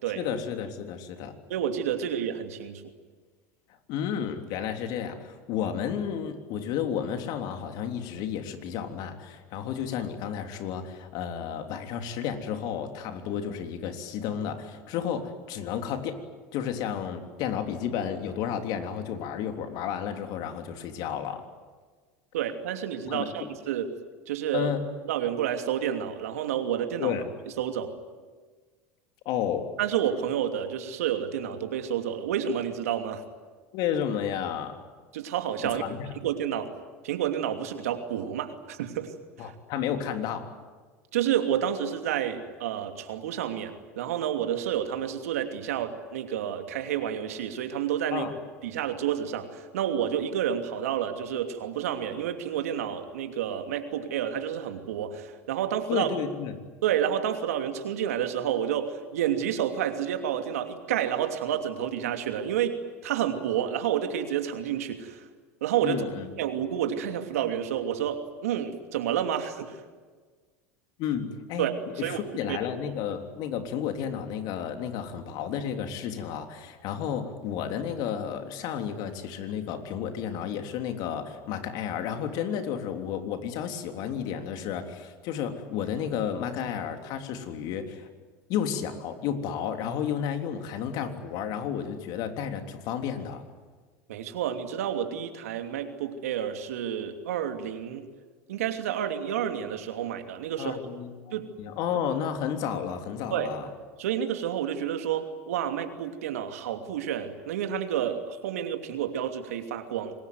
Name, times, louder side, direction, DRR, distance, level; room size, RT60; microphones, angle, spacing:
voice 1, 0.1-1.4 3.9-16.2 16.5-21.4 23.0-23.5 24.5-24.8 27.0-27.3 29.2-29.7 33.7-34.8 35.6-36.1 39.4-40.5 48.1-48.3 55.9-56.6 65.8-66.3 71.0-71.7 72.0-88.1 88.5-93.4 100.6-103.7, left 8 dB, 60° left, 6 dB, 3.4 m, -32 dB
voice 2, 1.5-2.8 22.3-23.9 24.3-24.7 25.1-27.2 27.6-27.9 29.8-33.2 35.1-35.8 36.2-36.7 37.0-39.1 39.4-39.5 41.1-48.3 48.6-56.1 56.8-62.8 63.0-65.2 65.6-69.8 71.6-72.2 72.5-72.6 94.1-98.1 98.5-100.8 101.3-101.5 103.3-103.5 104.0-110.1, right 9 dB, 80° right, 7 dB, 2.8 m, -29 dB
26.0 x 21.5 x 9.5 m, 1.4 s
hypercardioid pair, 85°, 8 cm